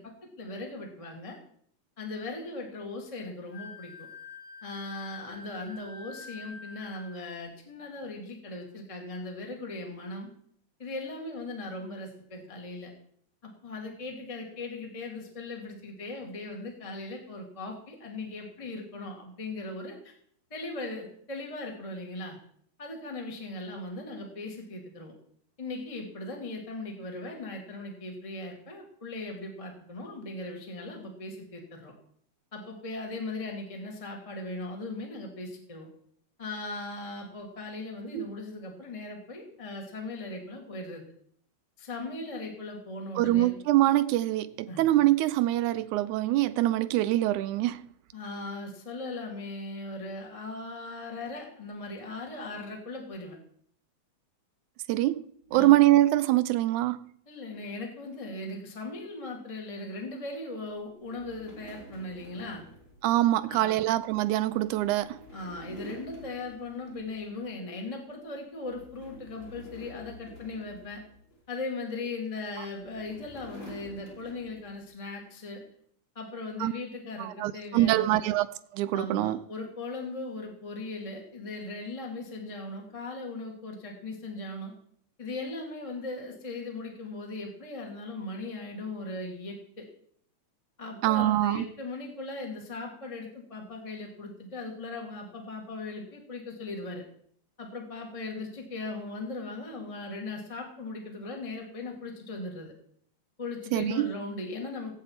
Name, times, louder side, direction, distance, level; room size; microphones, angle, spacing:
voice 1, 0.0-1.4 2.0-4.1 4.6-10.3 10.8-12.9 13.6-20.1 20.5-22.4 22.8-25.1 25.6-31.9 32.5-35.9 36.4-41.0 41.8-43.5 44.7-44.9 48.1-53.4 55.5-55.7 57.2-62.6 63.5-63.8 65.3-71.0 71.5-75.6 76.1-78.3 78.9-84.7 85.2-89.8 90.8-97.0 97.6-102.7 103.4-105.0, left 2 dB, 15° left, 1.6 m, -38 dB
Wind instrument woodwind instrument, 3.5-7.2, left 4 dB, 90° left, 6.4 m, -46 dB
voice 2, 43.2-47.8 54.9-55.2 55.5-57.0 63.0-65.2 76.6-76.7 77.2-78.5 78.7-79.4 91.0-91.7 103.7-104.1, right 15 dB, 80° right, 2.0 m, -24 dB
sound 1, 61.0-67.6 67.9-68.2 68.6-71.6 72.5-74.9, equal, 35° left, 4.0 m, -50 dB
17.5 x 8.6 x 4.4 m
omnidirectional pair, 3.5 m